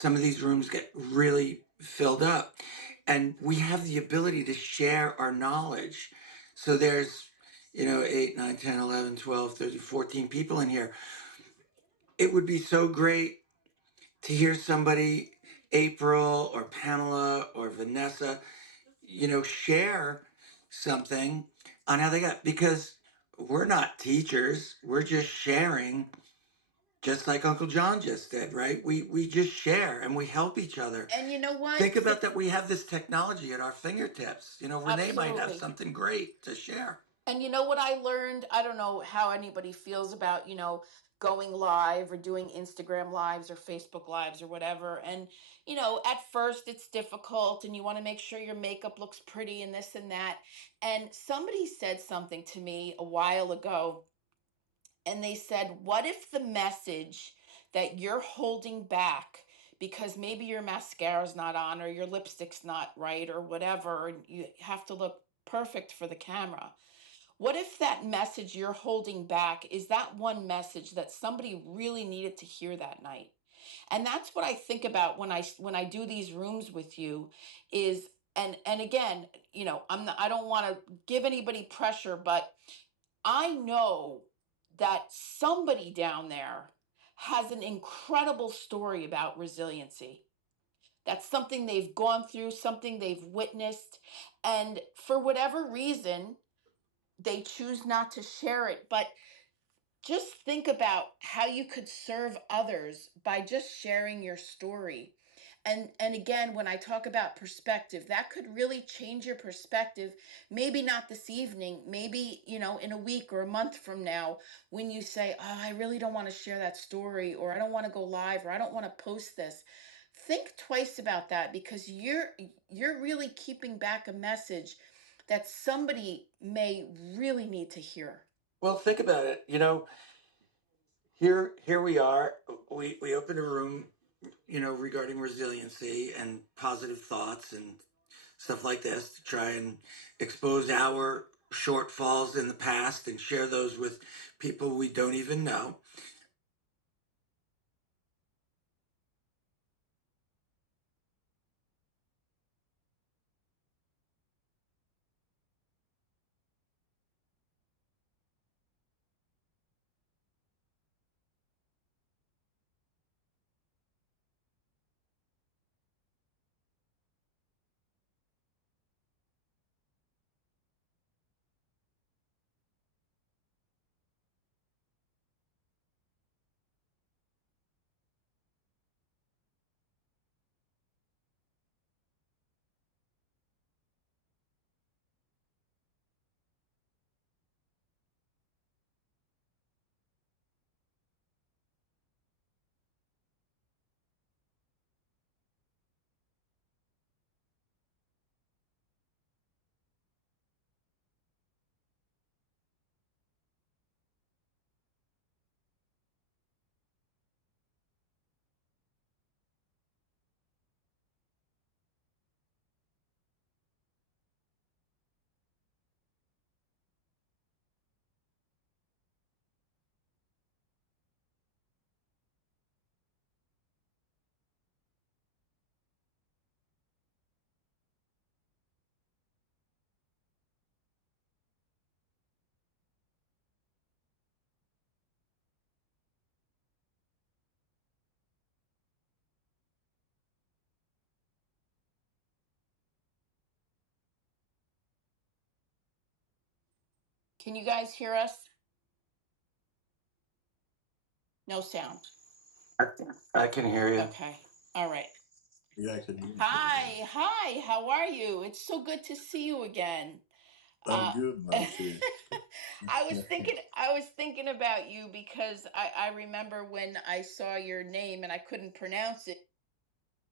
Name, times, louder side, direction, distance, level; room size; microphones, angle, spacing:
voice 1, 0.0-11.5 12.2-13.3 14.2-18.8 19.1-22.9 23.4-26.1 27.0-31.1 31.8-37.0 128.6-130.1 131.2-133.9 134.2-137.7 138.1-141.2 141.5-146.1 252.8-254.1, right 4 dB, 55° right, 0.5 m, -30 dB
voice 2, 31.1-31.8 32.1-32.2 34.9-35.6 37.3-54.0 55.1-65.1 65.5-73.2 73.5-78.1 78.4-79.3 79.5-82.8 83.2-84.2 84.8-86.7 87.2-90.2 91.1-96.4 97.2-99.4 100.0-105.1 105.4-128.2 247.4-248.4 251.5-252.0 254.0-254.4 254.7-255.1 256.4-260.2 260.5-260.6 260.9-261.1 261.5-269.3, right 8 dB, 90° right, 1.8 m, -34 dB
voice 3, 255.8-256.4 260.8-262.0 262.8-263.5, left 6 dB, 35° left, 1.4 m, -36 dB
11.0 x 9.2 x 2.2 m
omnidirectional pair, 2.0 m